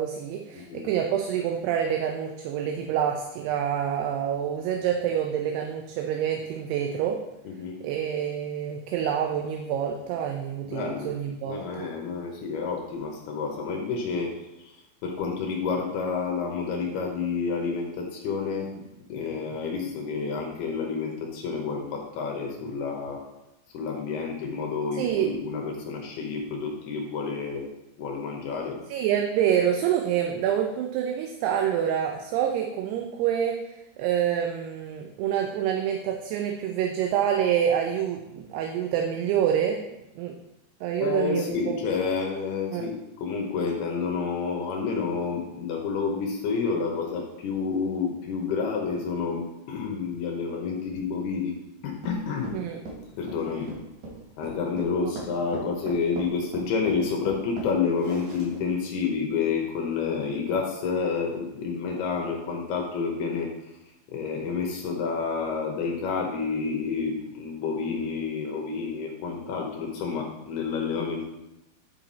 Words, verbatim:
Così, e quindi al posto di comprare le cannucce, quelle di plastica o usa e getta, io ho delle cannucce praticamente in vetro Mhm. e che lavo ogni volta e utilizzo Bello, ogni no, volta. è, ma sì, è ottima sta cosa, ma invece per quanto riguarda la modalità di alimentazione, eh, hai visto che anche l'alimentazione può impattare sulla- sull'ambiente, il modo in cui Sì, una persona sceglie i prodotti che vuole, vuole mangiare? sì, è vero, solo che da quel punto di vista, allora, so che comunque ehm, una- un'alimentazione più vegetale aiu- aiuta, è migliore? Mm, Eh, aiutami un sì, pochino. cioè, Eh. sì, comunque tendono, almeno da quello che ho visto io, la cosa più, più grave sono gli allevamenti di bovini, Mm, perdonami, eh, carne rossa, cose di questo genere, soprattutto allevamenti intensivi che con eh, i gas, eh, il metano e quant'altro che viene eh, emesso da- dai capi bovini, ovini e quant'altro, insomma, nell'allevamento.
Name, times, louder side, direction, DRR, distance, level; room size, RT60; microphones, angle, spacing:
voice 1, 0.0-7.2 7.8-11.6 25.0-25.3 28.9-39.8 40.2-40.4 40.8-41.7 42.7-42.9 52.5-52.8 55.0-55.1, right 9 dB, 80° right, 3 dB, 2.6 m, -27 dB
voice 2, 7.4-7.8 10.6-11.1 11.5-14.3 14.6-14.7 15.0-18.8 19.1-23.2 23.7-27.7 28.0-28.8 41.0-51.6 51.8-52.6 53.2-53.7 54.4-63.5 64.1-71.3, left 5 dB, 75° left, 1 dB, 2.8 m, -29 dB
sound 1, 52.0-58.8, right 2 dB, 45° right, 3.6 m, -39 dB
10.5 x 5.8 x 4.2 m, 0.92 s
omnidirectional pair, 5.1 m